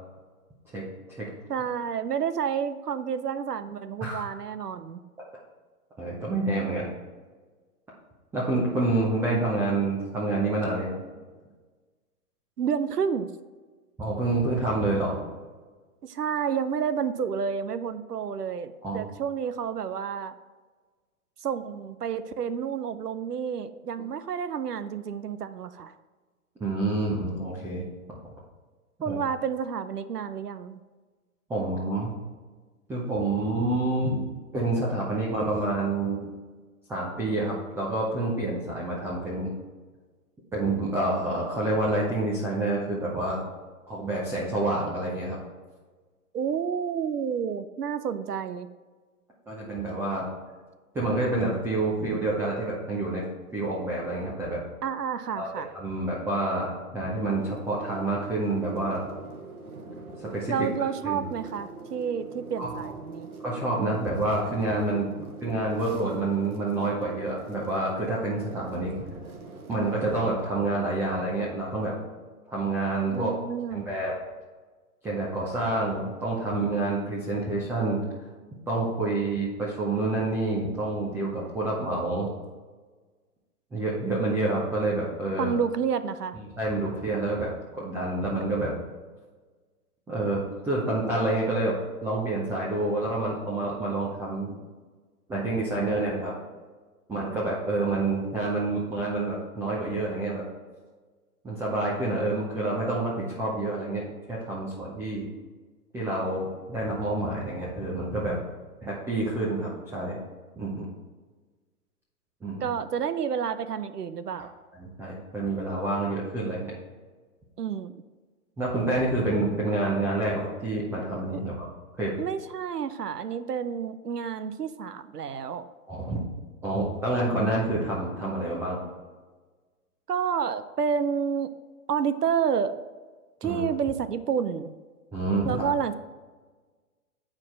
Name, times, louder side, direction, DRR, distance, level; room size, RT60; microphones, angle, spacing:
voice 1, 0.7-1.3 4.0-4.2 6.0-6.9 8.3-11.0 14.0-15.3 18.8-19.1 26.6-27.8 29.0-29.2 31.5-32.1 32.9-34.2 34.5-36.2 36.9-39.5 40.5-43.4 43.9-45.4 49.5-50.3 50.9-53.2 53.5-54.6 55.4-59.1 60.2-60.5 61.0-61.2 62.6-62.7 63.4-69.1 69.7-72.0 72.5-73.3 73.7-74.1 75.0-78.0 78.7-82.3 83.7-85.5 86.6-88.7 90.1-91.8 92.0-94.5 95.3-96.3 97.1-100.4 101.4-105.3 105.9-108.4 108.8-110.2 110.6-110.8 112.4-112.6 114.4-114.5 114.8-116.7 118.6-121.7 122.0-122.1 125.9-126.2 126.6-128.8 133.4-133.6 135.1-135.6, right 2 dB, 5° right, -6 dB, 0.6 m, -28 dB
voice 2, 1.5-5.0 12.6-13.3 16.0-20.3 21.4-25.9 29.0-30.8 46.3-48.7 54.8-55.7 60.5-63.3 73.1-73.9 85.4-86.4 112.6-114.5 117.6-117.9 121.3-121.4 122.2-125.6 130.1-131.5 131.9-132.8 133.4-134.7 135.4-135.9, right 7 dB, 90° right, 12 dB, 0.7 m, -30 dB
sound 1, 57.4-70.2, right 4 dB, 65° right, 1.5 m, -42 dB
8.6 x 4.9 x 4.2 m, 1.4 s
hypercardioid pair, 125°, 45 cm